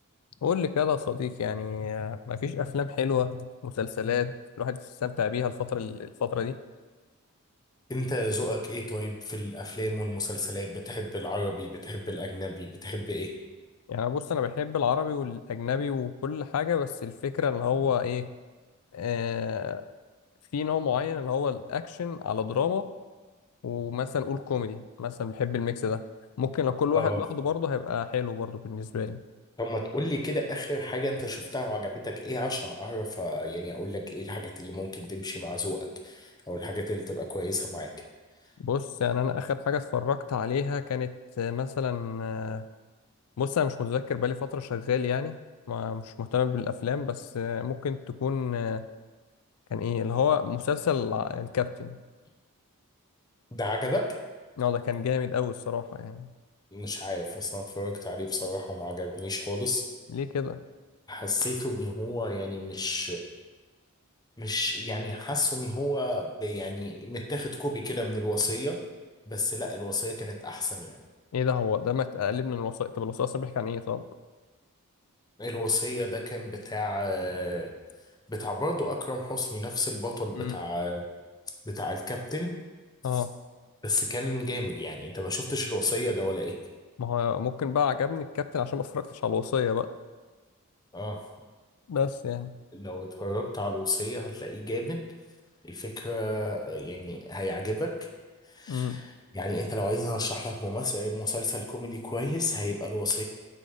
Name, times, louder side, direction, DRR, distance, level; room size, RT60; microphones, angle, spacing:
voice 1, 0.4-4.3 4.6-6.6 13.9-18.3 18.9-19.9 20.5-22.9 23.6-26.0 26.4-29.2 38.6-42.6 43.4-45.4 45.7-48.9 49.7-52.0 54.6-56.3 60.1-60.6 71.3-74.0 80.4-80.6 83.0-83.3 87.0-89.9 91.9-92.5 98.7-99.0, left 7 dB, 80° left, 13 dB, 0.4 m, -29 dB
voice 2, 7.9-13.3 26.9-27.2 29.6-37.9 53.5-54.1 56.7-59.9 61.1-63.2 64.4-68.8 69.3-71.0 75.4-77.7 78.3-81.0 81.6-82.6 83.1-83.2 83.8-86.5 90.9-91.2 92.7-95.0 95.6-97.9 98.5-103.2, left 1 dB, 20° left, 2 dB, 0.8 m, -32 dB
8.3 x 4.0 x 5.1 m, 1.3 s
head